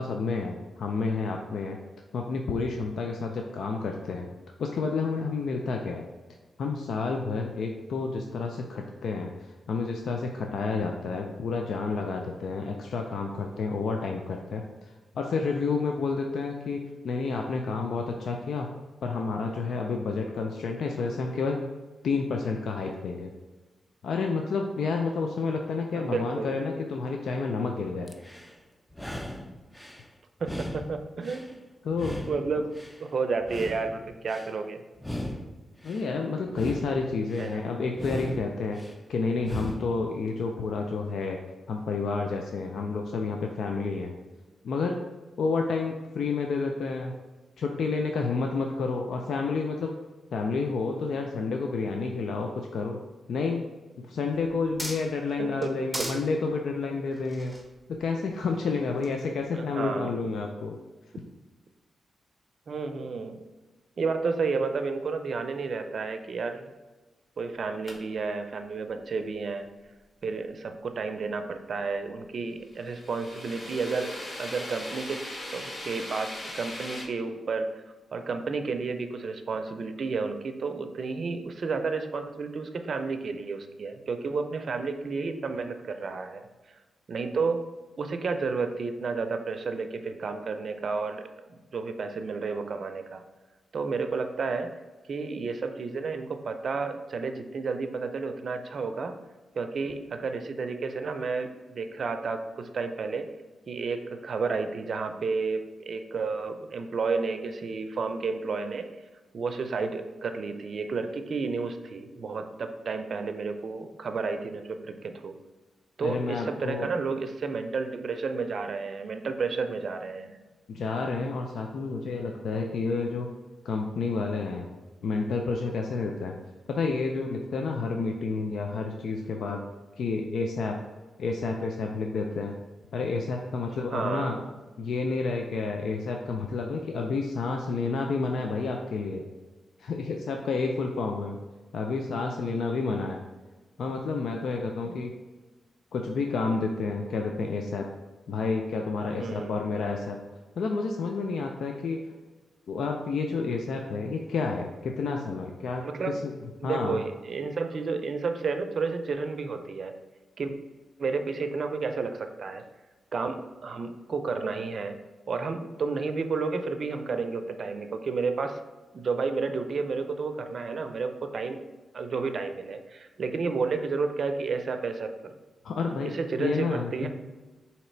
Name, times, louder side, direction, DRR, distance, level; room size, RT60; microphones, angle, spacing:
voice 1, 0.0-1.8 2.1-4.3 4.6-6.1 6.6-18.7 19.0-21.6 22.0-23.3 24.0-28.1 31.8-32.2 35.8-38.8 39.1-41.4 41.7-44.1 44.6-45.0 45.4-47.1 47.6-49.9 50.3-53.0 53.3-53.7 54.0-57.6 57.9-60.8 116.0-116.9 120.7-123.3 123.6-124.7 125.0-126.4 126.7-129.6 130.0-130.8 131.2-132.5 132.9-134.4 134.8-139.2 139.8-141.4 141.7-143.2 143.8-145.1 145.9-147.9 148.3-150.2 150.6-152.0 152.7-156.3 156.6-157.0 175.6-176.1 176.4-177.1, left 4 dB, 75° left, 2 dB, 0.4 m, -30 dB
voice 2, 25.9-26.6 30.4-31.6 32.3-32.7 33.0-34.8 37.4-37.6 55.4-56.2 59.5-60.2 62.7-63.4 64.0-66.7 67.4-69.7 70.2-75.2 75.5-77.8 78.1-86.5 87.1-87.6 88.0-91.2 91.5-93.2 93.7-94.7 95.1-99.1 99.5-103.3 103.7-108.9 109.3-115.3 116.0-120.4 133.9-134.4 144.9-145.0 149.2-149.6 155.8-156.2 156.6-159.9 160.4-160.6 161.0-162.6 163.1-165.0 165.3-168.6 168.9-171.6 171.9-175.3 176.0-177.1, right 4 dB, 60° right, 7 dB, 0.5 m, -31 dB
sound 1, 28.1-28.5 28.9-30.0 30.4-31.5 31.9-33.0 33.4-34.5 35.0-36.1 36.5-37.5 37.9-39.0 39.4-40.0, left 1 dB, 10° left, 0.6 m, -37 dB
sound 2, 54.3-55.3 55.6-56.3 57.1-58.5 59.0-59.3, right 1 dB, 5° right, 0.9 m, -38 dB
sound 3, 67.8-67.9 72.7-77.1, left 1 dB, 35° left, 1.1 m, -39 dB
4.0 x 2.9 x 4.4 m, 1.2 s
cardioid pair, 55°, 0 cm